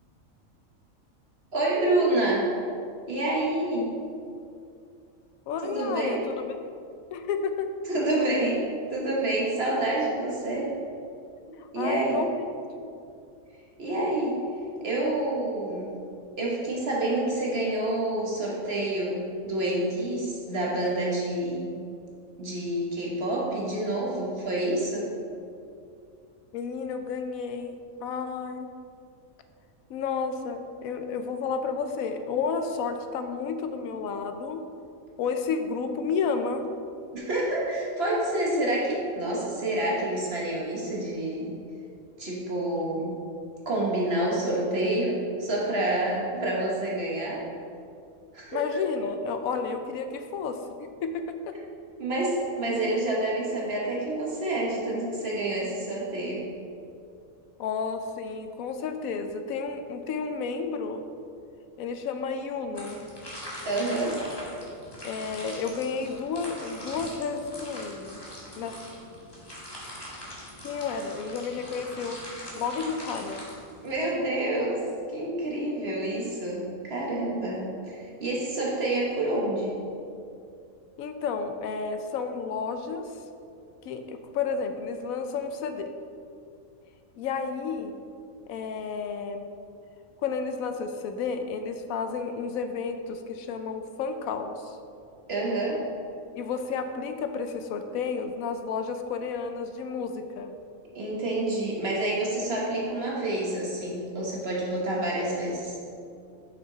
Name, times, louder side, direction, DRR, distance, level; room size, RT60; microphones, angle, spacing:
voice 1, 1.5-2.5 3.1-3.9 5.6-6.2 7.9-8.6 8.9-10.7 11.7-12.2 13.8-14.4 14.8-16.0 16.4-21.8 22.4-25.1 37.1-41.6 42.2-43.2 43.6-47.5 48.3-48.6 52.0-56.4 63.6-64.2 73.8-74.8 75.1-79.8 95.3-95.8 100.9-105.8, right 1 dB, 50° right, -4 dB, 1.4 m, -28 dB
voice 2, 5.5-6.5 7.1-7.7 11.6-12.5 12.8-13.0 26.5-28.7 29.9-34.7 35.2-36.7 48.5-51.6 57.6-61.0 61.8-63.1 65.0-68.2 68.6-68.7 70.6-72.2 72.5-73.5 81.0-83.2 83.8-85.9 87.2-87.9 88.5-89.4 90.2-94.8 96.4-100.6, left 5 dB, 85° left, 7 dB, 1.0 m, -31 dB
sound 1, 62.7-74.1, equal, 20° left, 1.4 m, -42 dB
6.6 x 5.7 x 3.9 m, 2.5 s
omnidirectional pair, 1.4 m